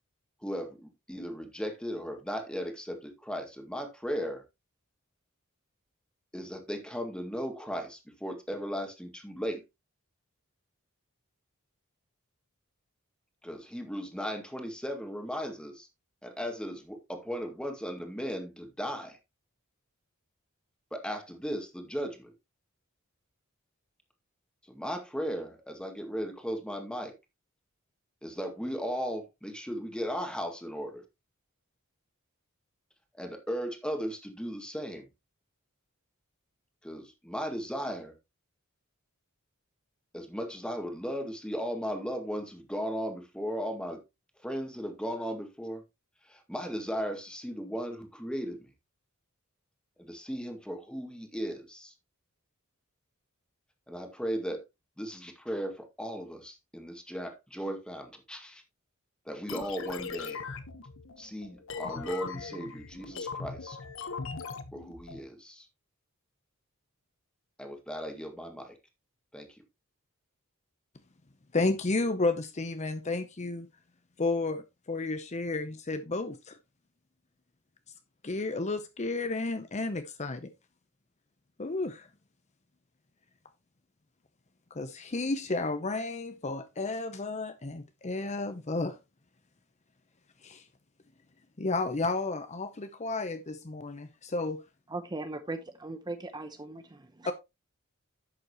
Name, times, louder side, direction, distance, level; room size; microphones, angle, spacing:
voice 1, 0.4-4.4 6.3-9.6 13.4-15.9 16.2-19.2 20.9-22.3 24.7-27.1 28.2-31.0 33.1-35.1 36.8-38.1 40.1-44.0 44.4-45.8 46.3-48.7 50.0-51.9 53.9-54.6 55.0-58.6 59.3-60.4 61.2-63.8 64.7-65.7 67.6-68.8 69.3-69.6, equal, 5° left, 1.9 m, -36 dB
sound 1, 59.5-65.2, left 5 dB, 65° left, 1.1 m, -39 dB
voice 2, 71.5-73.7 74.2-74.6 74.9-76.3 78.2-80.5 81.6-82.0 84.8-88.9 90.4-90.6 91.6-94.6 97.3-97.4, left 3 dB, 35° left, 0.7 m, -32 dB
voice 3, 94.9-97.3, right 2 dB, 20° right, 0.7 m, -39 dB
11.0 x 7.7 x 3.0 m
head